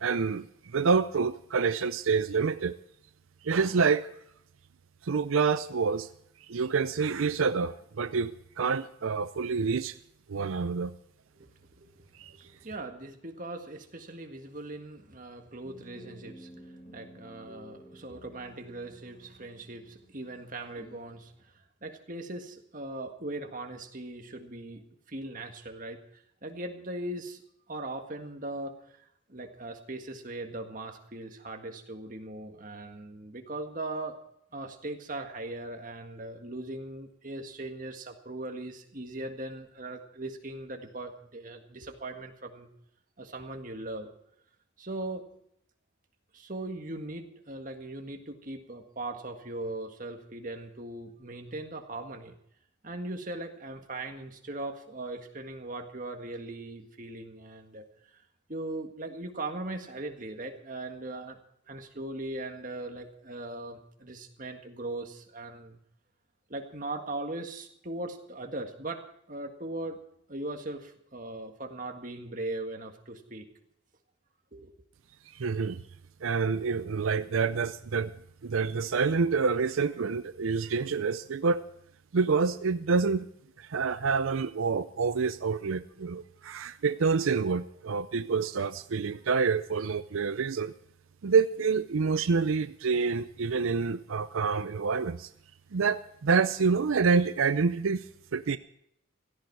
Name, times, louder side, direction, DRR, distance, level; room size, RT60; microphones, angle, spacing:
voice 1, 0.0-2.8 3.4-4.1 5.0-6.1 6.4-10.0 10.3-11.0 12.2-12.3 75.3-75.8 76.2-78.1 78.4-81.6 82.1-83.3 83.6-90.7 91.2-95.3 95.7-98.0 98.3-98.6, right 5 dB, 90° right, 12 dB, 0.5 m, -27 dB
voice 2, 12.3-27.4 27.7-34.2 34.5-42.7 43.2-44.1 44.8-45.2 46.3-52.4 52.8-58.2 58.5-61.4 61.7-65.8 66.5-70.0 70.3-73.5 74.5-74.7, right 2 dB, 40° right, 4 dB, 1.7 m, -39 dB
sound 1, 15.0-21.0, right 1 dB, 25° left, 1.7 m, -53 dB
17.0 x 14.5 x 4.7 m, 0.73 s
head